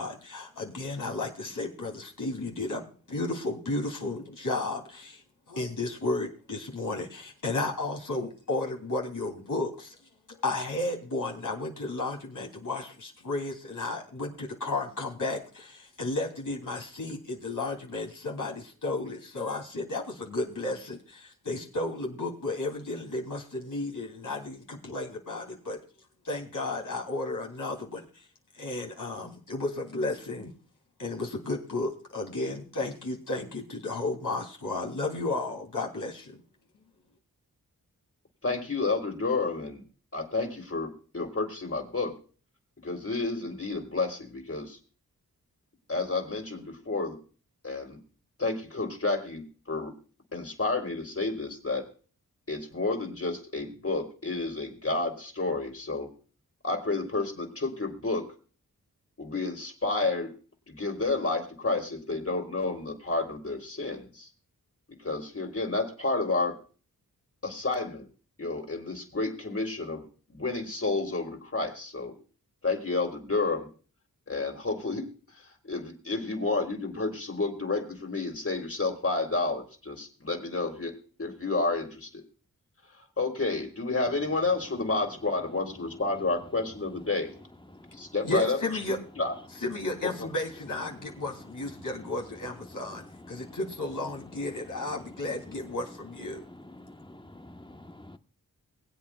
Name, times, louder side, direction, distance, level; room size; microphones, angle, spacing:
voice 1, 0.0-5.2 5.5-10.0 10.3-25.8 26.2-28.1 28.5-30.5 31.0-36.4 88.2-89.0 89.6-96.4, left 2 dB, 60° left, 3.2 m, -33 dB
voice 2, 38.4-39.8 40.1-42.1 42.8-44.8 45.9-47.2 47.6-48.0 48.4-49.9 50.3-51.9 52.5-56.1 56.6-58.3 59.2-60.3 60.7-64.3 65.0-66.6 67.4-68.0 68.4-70.0 70.3-72.2 72.6-73.7 74.3-75.1 75.4-80.9 81.2-82.2 83.2-87.3 88.0-88.6 89.2-89.3 90.2-90.3, left 3 dB, 40° left, 3.7 m, -30 dB
voice 3, 96.8-98.2, left 1 dB, 15° left, 1.2 m, -48 dB
22.5 x 8.4 x 2.4 m
cardioid pair, 40°, 36 cm